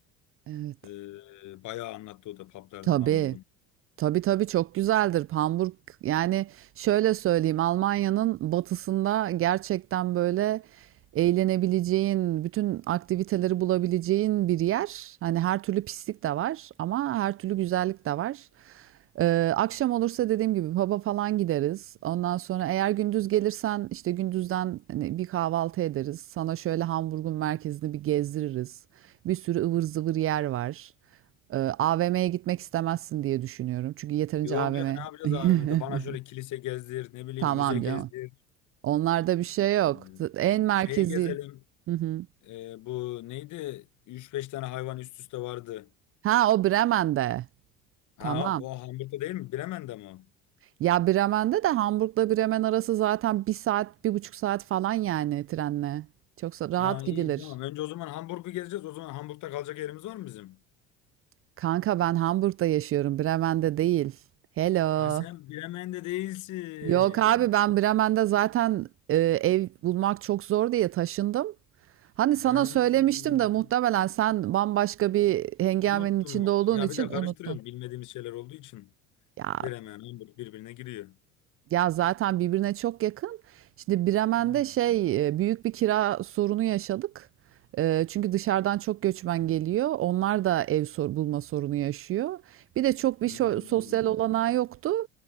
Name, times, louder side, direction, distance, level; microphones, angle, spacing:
voice 1, 0.8-3.4 34.4-38.3 39.9-40.2 40.5-41.6 42.4-45.9 48.2-50.3 56.8-60.6 65.0-67.5 72.3-73.6 75.9-78.9 79.6-81.2 84.4-85.0 93.2-94.1, left 15 dB, 55° left, 1.1 m, -38 dB
voice 2, 2.9-3.4 4.0-5.7 6.0-10.9 11.1-18.9 19.2-28.8 29.2-30.9 31.5-35.0 35.2-36.0 37.4-38.1 38.8-41.3 41.9-42.3 46.2-47.5 48.2-48.6 50.8-56.1 56.4-57.5 61.6-64.2 64.6-65.3 66.8-71.5 72.2-77.6 79.4-79.7 81.7-83.4 83.9-87.3 87.7-95.1, right 14 dB, 35° right, 0.4 m, -26 dB
hypercardioid pair, 75°, 37 cm